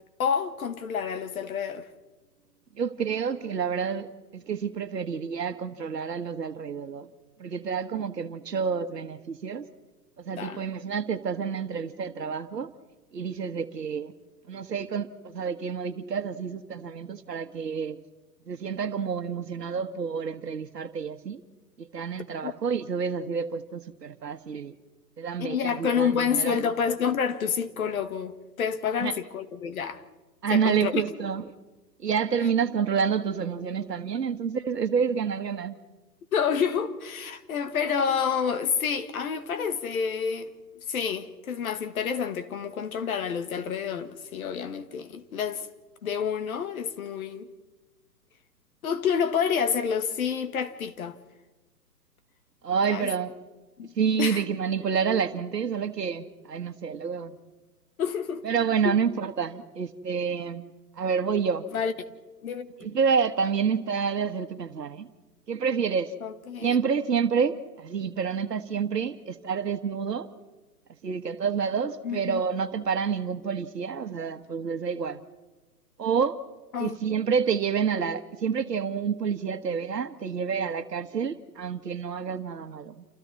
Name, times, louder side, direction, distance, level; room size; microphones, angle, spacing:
voice 1, 0.2-1.9 10.4-10.6 22.4-22.5 25.4-30.0 30.5-31.0 36.3-40.5 40.8-45.7 46.0-47.5 48.8-51.2 52.9-53.1 53.8-54.4 58.0-58.5 58.8-59.0 61.7-61.9 62.4-62.7 66.2-66.8 72.0-72.4 76.7-77.0, left 7 dB, 55° left, 2.1 m, -28 dB
voice 2, 2.8-4.1 4.3-7.1 7.4-9.7 10.2-12.7 13.1-14.1 14.5-18.0 18.5-21.4 21.8-24.7 25.2-26.6 29.0-29.1 30.4-31.4 32.0-35.7 52.6-53.3 54.0-57.4 58.4-60.6 61.0-61.7 62.8-65.1 65.5-66.1 66.6-70.3 71.0-75.2 76.0-76.4 76.8-83.0, right 6 dB, 75° right, 1.5 m, -28 dB
29.0 x 28.5 x 4.2 m
hypercardioid pair, 130°, 49 cm